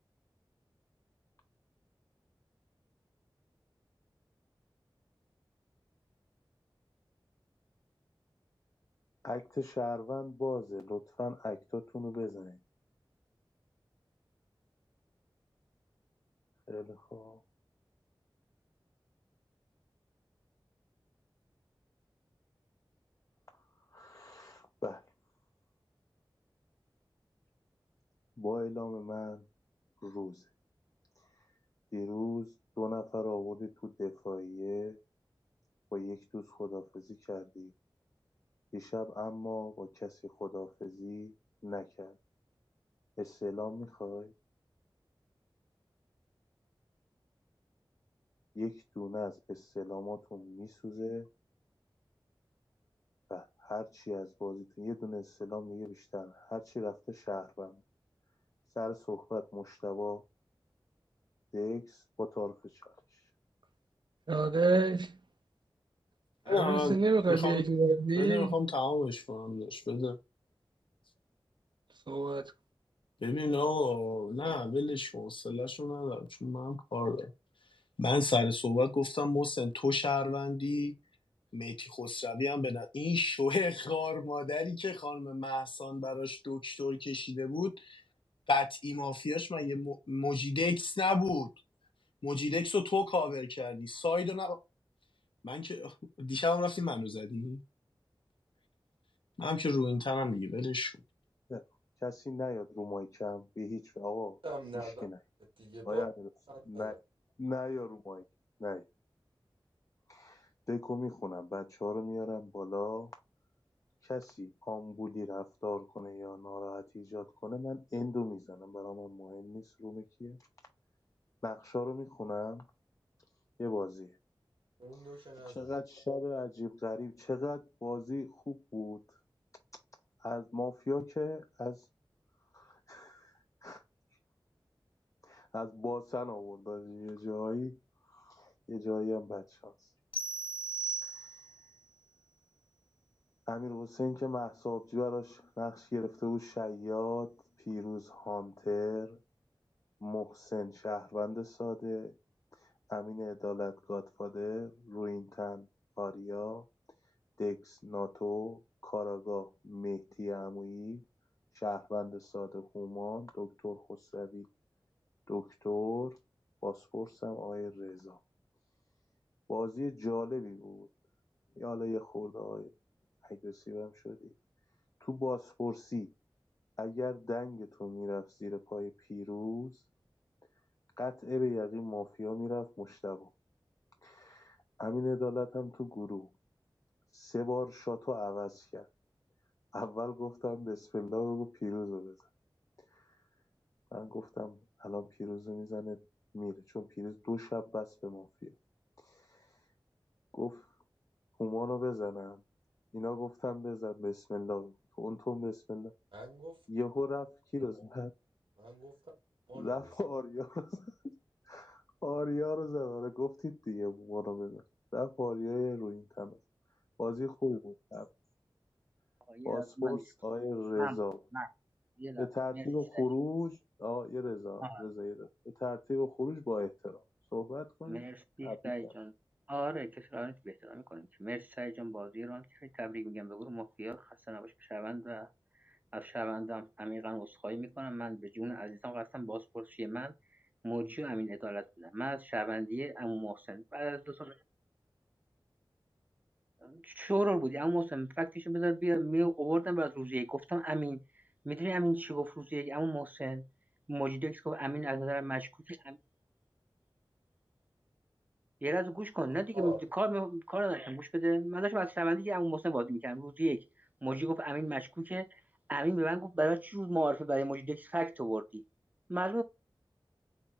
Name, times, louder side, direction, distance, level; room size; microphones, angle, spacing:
voice 1, 9.2-12.6 16.7-17.4 23.9-25.0 28.4-29.4 30.0-30.5 31.9-35.0 35.9-37.7 38.7-41.3 41.6-42.2 43.2-44.3 48.6-51.2 53.3-57.8 58.8-60.2 61.5-63.3 101.5-101.6 102.0-104.4 104.8-105.2 105.9-106.3 106.7-107.0 107.4-108.2 108.6-108.9 110.1-113.1 114.0-120.4 121.4-122.7 123.6-124.2 124.9-125.1 125.5-129.2 130.2-131.9 132.5-133.3 133.6-133.8 135.2-137.8 138.1-139.9 141.0-141.4 143.5-149.2 150.0-152.1 152.6-155.7 156.0-156.6 157.4-161.0 161.5-164.5 165.3-166.2 166.6-168.2 169.5-170.9 171.6-172.7 173.2-174.3 175.0-176.1 176.8-179.8 181.0-183.3 184.0-186.3 187.1-188.9 189.7-192.2 192.9-193.1 193.9-196.0 196.3-198.5 199.0-199.5 200.3-200.7 201.4-202.4 202.9-205.9 206.7-208.1 209.5-211.2 211.5-214.6 214.9-216.4 217.0-218.1 219.4-221.2 222.2-227.0 227.3-228.0 228.4-228.6 228.8-228.9, left 2 dB, 40° left, 0.4 m, -38 dB
voice 2, 64.3-65.2 66.5-68.5 72.1-72.5, right 3 dB, 60° right, 0.6 m, -28 dB
voice 3, 66.5-67.0 67.3-67.6 68.2-70.2 73.2-77.3 78.0-80.9 81.5-88.0 88.5-91.5 92.2-94.6 95.4-97.6 99.4-100.9, left 3 dB, 70° left, 0.8 m, -32 dB
voice 4, 104.4-105.0 105.6-106.0 106.7-106.9 124.8-125.7 206.1-206.5 208.6-208.9 209.5-209.9 259.5-259.9, right 1 dB, 80° right, 1.8 m, -42 dB
sound 1, 140.1-141.7, right 4 dB, 90° left, 1.3 m, -37 dB
voice 5, 219.3-220.0 220.8-221.0 221.3-221.5 222.0-222.3 222.5-222.6 224.6-224.8 227.9-229.1 229.5-235.3 235.9-240.1 240.6-244.3 246.6-251.0 251.4-253.4 253.9-255.5 255.9-256.0 258.6-263.6 264.0-265.4 265.7-268.6 269.1-269.4, right 1 dB, 20° right, 0.6 m, -35 dB
4.2 x 3.1 x 2.8 m
wide cardioid pair, 55°, 9 cm